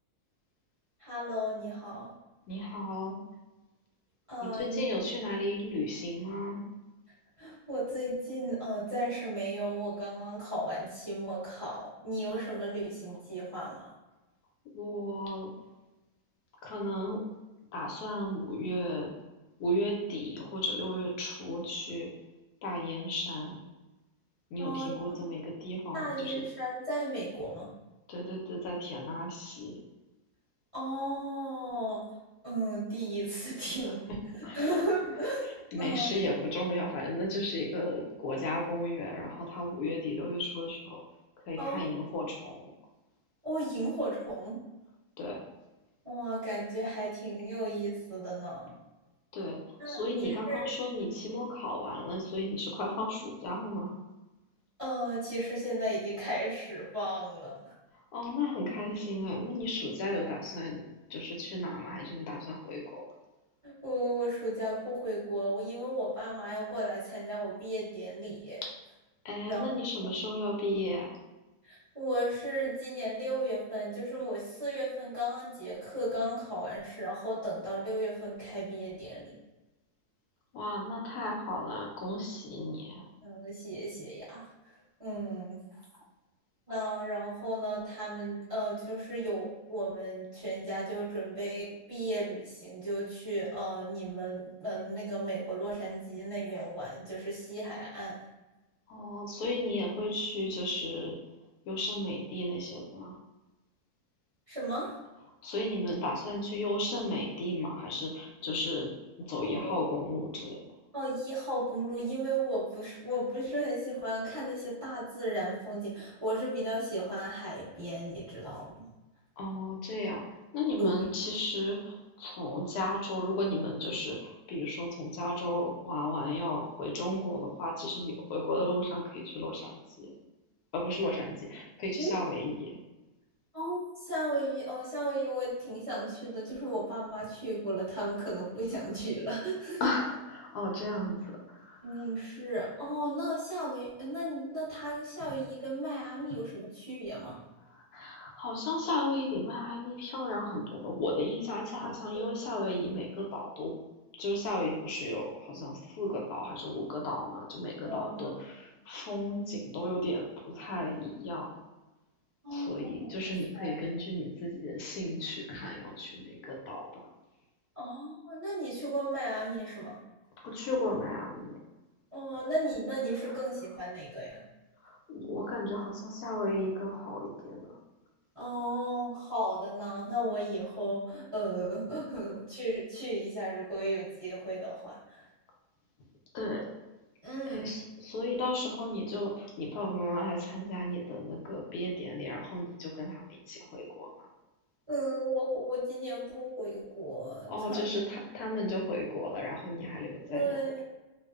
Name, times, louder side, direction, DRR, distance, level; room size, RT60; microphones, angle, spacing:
voice 1, 1.0-2.1 4.3-4.8 7.4-13.9 24.6-25.2 25.9-27.7 30.7-32.0 32.4-34.0 34.5-36.2 41.6-41.9 43.4-44.6 46.0-48.7 49.8-50.7 54.8-57.5 63.6-68.6 69.5-69.7 71.6-79.3 83.2-84.7 85.0-85.6 86.7-98.1 104.5-105.0 109.3-109.7 110.9-118.8 120.8-120.9 132.0-132.1 133.5-139.9 141.8-147.4 151.7-151.9 157.9-158.3 162.4-163.1 163.5-163.7 167.8-170.0 172.1-174.4 178.3-185.3 187.2-187.7 194.9-197.8 200.3-200.8, right 1 dB, 25° right, -11 dB, 0.8 m, -35 dB
voice 2, 2.5-3.2 4.4-6.6 14.7-15.5 16.6-17.2 17.7-19.1 19.6-22.1 22.6-23.6 24.5-26.4 28.1-29.8 33.8-34.8 35.7-41.0 41.5-42.7 45.2-45.4 49.3-53.9 58.1-60.8 61.1-63.0 69.2-71.1 80.5-83.0 98.9-101.2 101.7-103.2 105.4-108.9 109.3-110.7 119.4-130.1 130.7-132.8 139.8-142.1 147.7-153.7 154.2-161.5 162.5-167.0 170.4-171.6 174.8-177.8 186.3-186.7 187.5-194.3 197.5-200.5, left 1 dB, 80° left, -1 dB, 1.1 m, -34 dB
2.7 x 2.0 x 2.3 m, 1.1 s
omnidirectional pair, 1.6 m